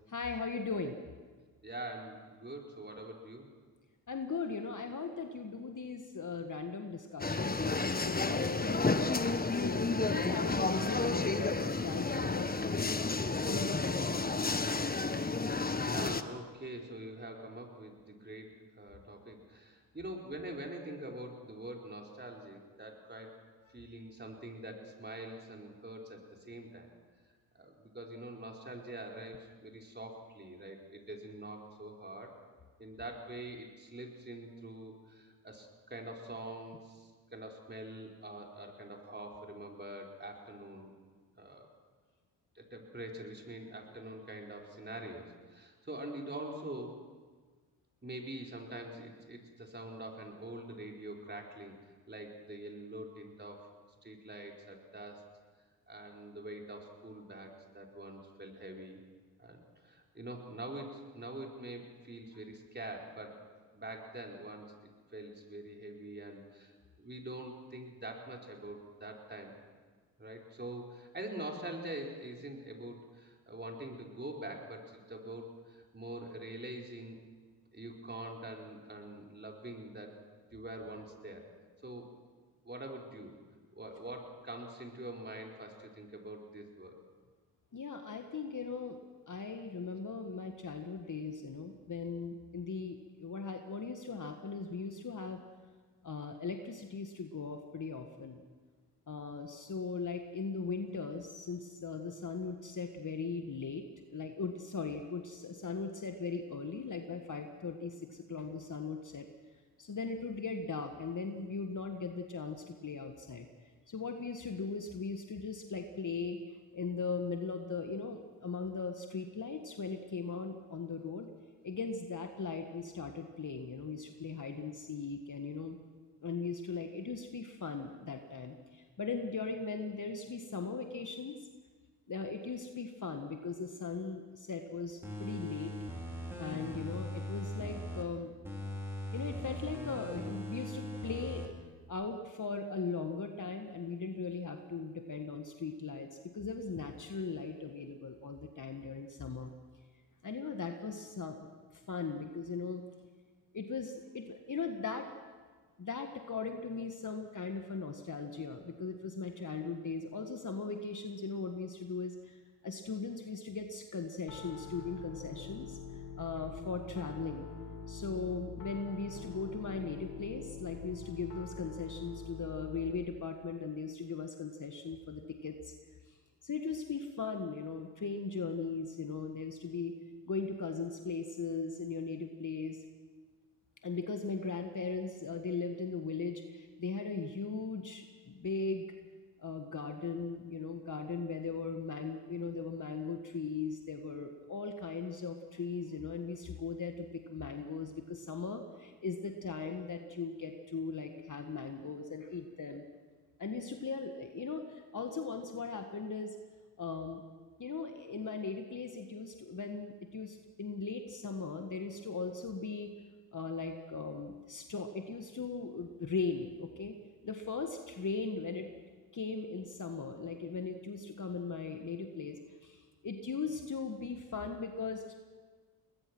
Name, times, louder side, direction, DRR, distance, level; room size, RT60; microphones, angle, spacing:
voice 1, 0.1-1.0 4.1-8.9 9.4-12.9 13.4-14.4 87.7-89.0 89.3-95.4 96.0-98.4 99.1-103.8 104.1-109.3 109.8-113.5 113.9-121.3 121.6-125.8 126.2-131.5 132.1-135.7 136.4-138.4 139.1-141.5 141.9-146.1 146.3-149.5 150.2-152.8 153.5-155.1 155.8-162.4 162.6-167.5 167.9-175.7 176.0-176.2 176.4-179.9 180.3-182.8 183.8-188.9 189.4-202.9 203.4-206.3 206.8-207.2 207.6-212.9 213.3-217.0 217.2-218.7 219.1-225.2, left 4 dB, 40° left, 5 dB, 1.7 m, -39 dB
voice 2, 1.6-3.5 9.5-9.8 15.2-23.3 23.7-26.9 27.5-32.3 32.8-40.9 41.3-41.7 42.5-47.0 48.0-51.8 52.1-53.6 54.0-55.3 55.9-59.0 59.4-63.4 63.7-69.5 70.2-77.2 77.7-80.2 80.5-81.5 81.8-82.1 82.6-83.3 83.7-87.0, right 1 dB, 25° right, 1 dB, 4.8 m, -45 dB
sound 1, 7.2-16.2, left 3 dB, 20° left, 1.3 m, -31 dB
sound 2, 135.0-138.0 138.4-141.5 141.9-142.0, equal, 5° right, 5.2 m, -40 dB
Piano, 164.3-172.9, left 5 dB, 90° left, 2.4 m, -45 dB
22.0 x 20.0 x 6.2 m, 1.4 s
supercardioid pair, 45°, 44 cm